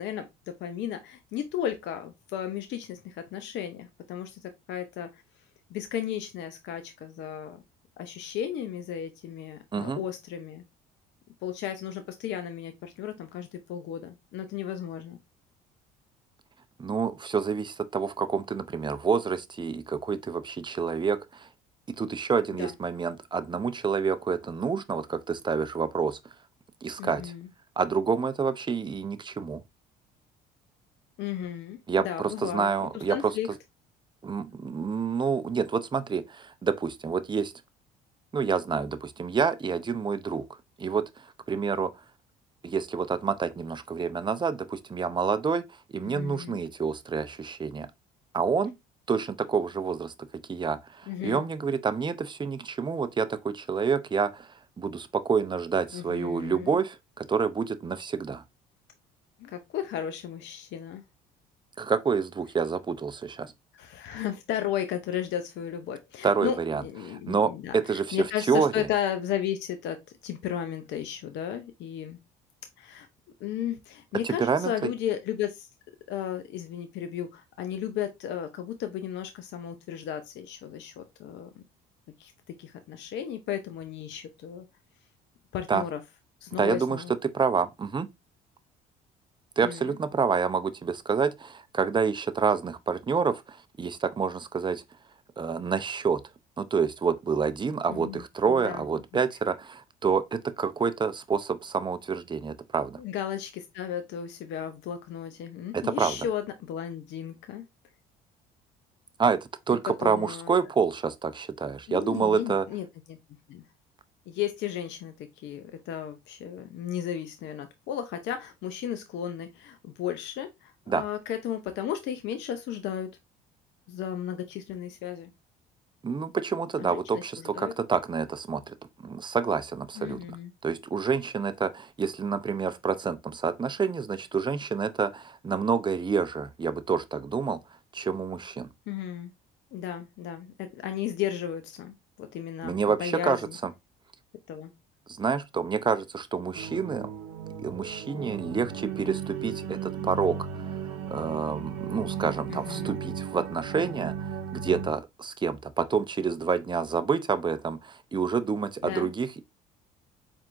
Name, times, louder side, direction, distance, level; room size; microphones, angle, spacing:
voice 1, 0.0-5.2 5.7-7.6 8.0-10.6 11.4-15.2 22.6-22.7 27.0-27.5 31.2-33.5 46.0-46.6 51.1-51.4 55.9-56.8 59.4-61.0 63.7-72.2 72.8-73.1 73.4-75.7 76.1-81.6 82.2-84.6 85.5-86.0 86.4-87.1 89.6-90.0 97.9-98.2 98.5-98.8 99.1-99.2 103.0-107.6 110.0-110.5 111.9-113.2 113.5-113.6 114.3-123.1 123.9-125.3 126.8-127.7 130.0-130.5 138.9-139.3 139.7-143.6 144.5-144.7 152.5-153.0 158.8-159.1, left 10 dB, 60° left, 0.7 m, -34 dB
voice 2, 16.8-21.5 22.0-26.2 26.8-27.3 27.8-29.6 31.9-33.3 34.2-37.5 38.3-40.4 40.8-41.9 42.6-45.6 45.9-47.9 48.3-48.7 49.1-50.1 50.5-54.5 54.8-58.4 61.8-63.5 66.2-68.8 74.2-74.7 85.7-85.8 86.6-88.1 89.6-94.8 95.4-96.2 96.6-103.0 105.7-106.2 109.2-109.4 109.7-112.7 120.9-121.0 126.0-128.7 129.0-130.2 130.6-137.6 137.9-138.7 142.6-143.7 145.1-147.1 147.6-154.1 154.5-159.4, right 5 dB, 25° right, 0.6 m, -28 dB
sound 1, 146.5-154.9, right 8 dB, 85° right, 0.8 m, -35 dB
4.4 x 3.5 x 2.5 m
hypercardioid pair, 65°, 20 cm